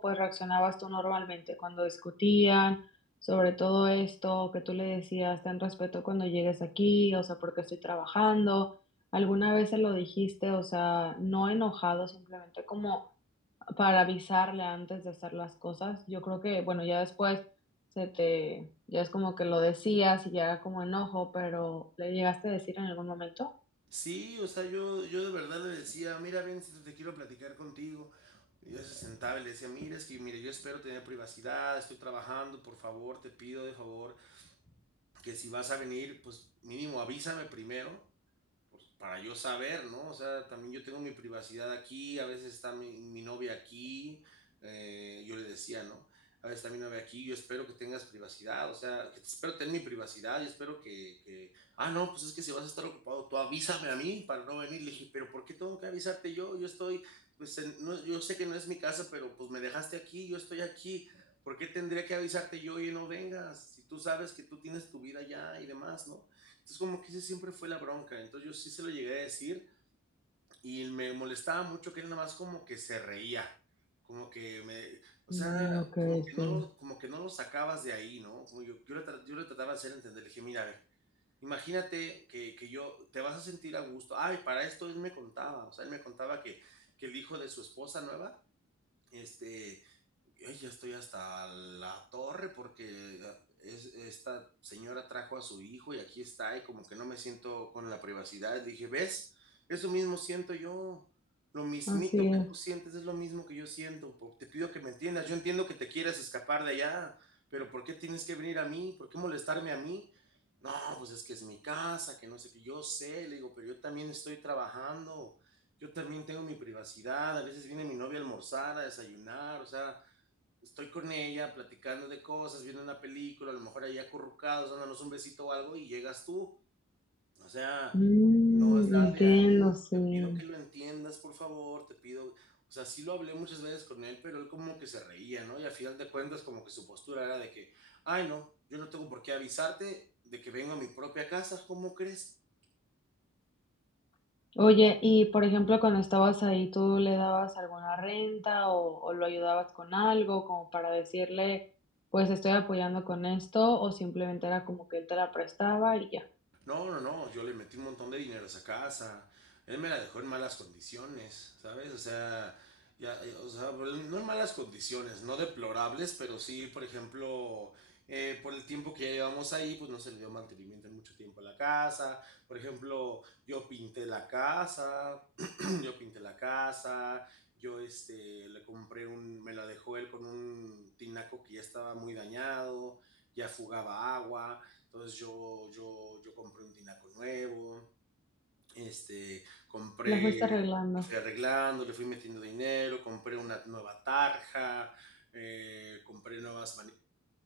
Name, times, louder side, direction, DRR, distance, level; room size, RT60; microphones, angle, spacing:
voice 1, 0.0-2.8 3.2-8.7 9.1-13.0 13.8-17.4 18.0-23.5 75.3-76.6 101.9-102.5 127.9-130.4 144.6-151.6 152.1-156.2 190.1-191.1, left 2 dB, 25° left, 7 dB, 0.9 m, -29 dB
voice 2, 23.9-34.5 35.2-38.0 38.8-69.6 70.6-73.5 74.1-80.8 81.4-88.3 89.1-90.0 90.4-101.0 101.5-102.1 102.5-110.2 110.6-120.1 120.6-126.5 127.4-127.9 128.5-129.7 130.1-138.4 138.7-140.0 140.2-142.3 156.7-187.8 188.7-190.6 191.0-196.9, right 3 dB, 55° right, 4 dB, 1.3 m, -40 dB
21.0 x 9.7 x 2.4 m, 0.33 s
head